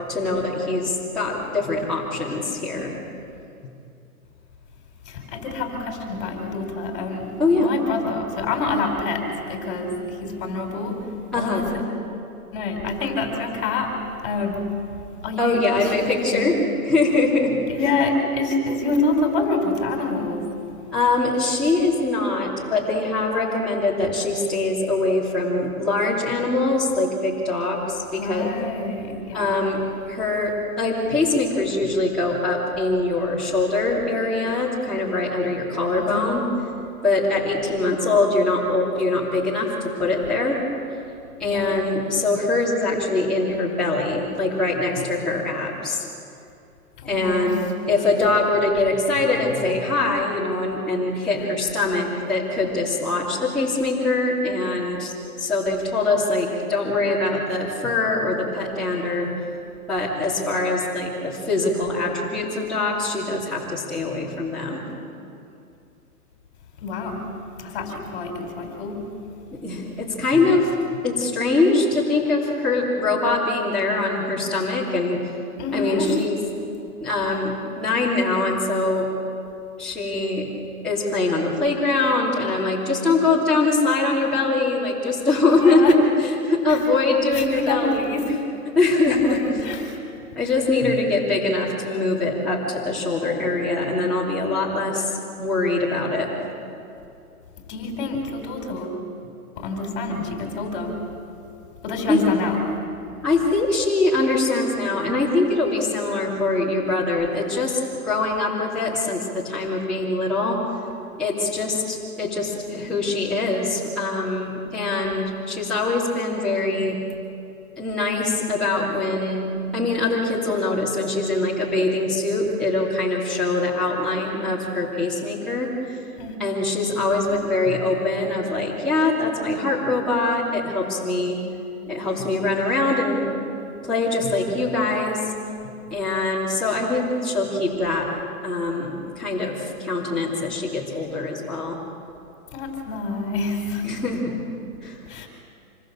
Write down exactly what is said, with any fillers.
to know that he's got different options here. I did have a question about your daughter. Um, oh yeah. My brother, so I'm not allowed pets because he's vulnerable. Uh-huh. No, I think that's your cat. Um, are you oh yeah, in my picture. Yeah, is, is your daughter vulnerable to animals? Um, she is not, but they have recommended that she stays away from large animals like big dogs because um, her like, pacemakers usually go up in your shoulder area, kind of right under your collarbone. But at eighteen months old, you're not old, you're not big enough to put it there, and so hers is actually in her belly, like right next to her abs. And if a dog were to get excited and say hi, you know, and, and hit her stomach, that could dislodge the pacemaker. And so they've told us, like, don't worry about the fur or the pet dander, but as far as like the physical attributes of dogs, she does have to stay away from them. Wow, that's actually quite insightful. It's kind of, it's strange to think of her robot being there on her stomach, and I mean, she's um, nine now, and so she is playing on the playground, and I'm like, just don't go down the slide on your belly, like, just don't avoid doing your bellies. I just need her to get big enough to move it up to the shoulder area, and then I'll be a lot less worried about it. Do you think your daughter will understand when she gets older? Or does she understand now? I think she understands now, and I think it'll be similar for your brother. It's just growing up with it since the time of being little. It's just, it's just who she is. Um, and she's always been very nice about when, I mean, other kids will notice when she's in like a bathing suit, it'll kind of show the outline of her pacemaker. And she's always been very open of like, yeah, that's my heart robot. It helps me, it helps me run around and play just like you guys. And so I think she'll keep that um, kind of countenance as she gets older as well. That's nice.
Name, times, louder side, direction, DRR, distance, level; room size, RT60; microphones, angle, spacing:
voice 1, 0.1-2.9 7.4-7.7 11.3-11.8 15.4-16.6 16.9-17.6 20.9-28.5 29.3-36.5 37.0-40.6 41.4-46.0 47.0-59.3 59.9-64.8 69.5-70.7 71.0-75.2 75.7-76.4 77.0-79.1 79.8-80.5 80.8-86.0 86.2-88.1 88.7-89.6 90.3-95.1 95.4-96.3 102.1-102.2 103.2-110.6 111.2-117.0 117.8-126.0 126.4-131.4 131.9-133.3 133.8-135.3 135.9-138.1 138.4-141.8 143.8-144.4 144.8-145.0, left 3 dB, ahead, -10 dB, 2.9 m, -23 dB
voice 2, 5.0-7.3 7.6-11.0 11.3-11.8 12.5-13.9 14.2-14.7 15.2-16.5 17.7-20.5 28.2-29.6 36.0-36.3 41.4-41.7 47.0-47.7 66.8-67.2 67.6-69.0 75.6-76.2 85.5-85.9 86.7-86.8 87.3-88.4 89.1-89.9 97.7-99.0 99.5-100.9 101.8-102.6 126.2-126.4 127.1-127.3 142.5-144.0 145.1-145.3, left 3 dB, 35° left, 3 dB, 4.5 m, -27 dB
27.0 x 22.5 x 7.4 m, 2.6 s
hypercardioid pair, 165°, 45 cm